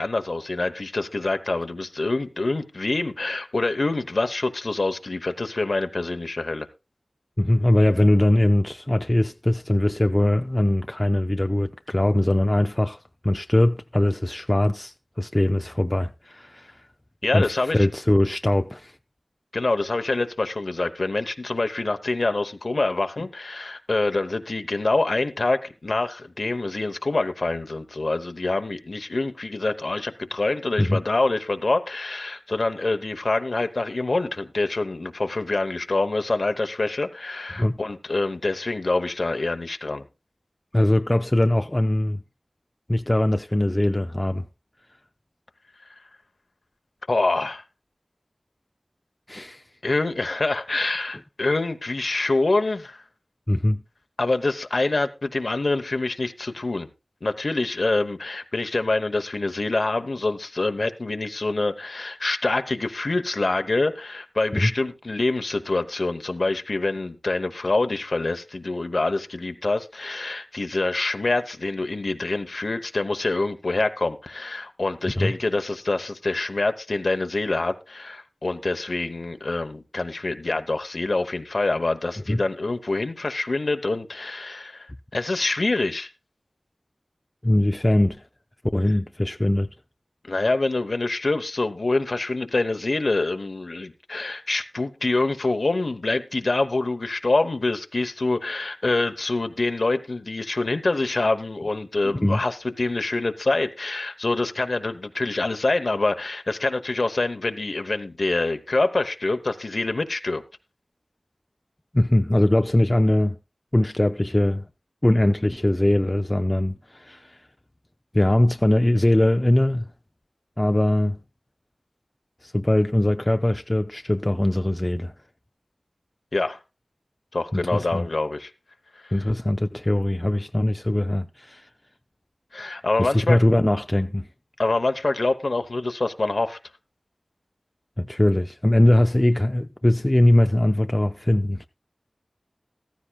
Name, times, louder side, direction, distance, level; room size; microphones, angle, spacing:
voice 1, 0.0-6.7 17.2-17.9 19.5-40.0 47.1-47.6 49.8-53.0 54.2-56.9 57.2-84.9 85.1-86.1 90.3-110.4 126.3-126.6 127.3-128.5 129.0-129.1 132.5-133.4 134.6-136.6, left 2 dB, 80° left, 1.0 m, -25 dB
voice 2, 7.4-16.8 17.3-18.9 30.8-31.0 37.6-37.8 40.7-42.2 42.9-44.5 49.3-49.6 53.5-53.8 64.5-64.7 75.2-75.3 82.3-82.4 87.4-88.2 88.7-89.7 102.2-102.4 111.9-113.4 113.7-114.7 115.0-117.4 118.1-119.9 120.6-121.2 122.4-125.1 127.5-128.1 129.1-131.7 133.0-134.3 138.0-141.6, left 1 dB, 25° left, 0.5 m, -21 dB
14.5 x 14.0 x 2.3 m
wide cardioid pair, 55°, 0 cm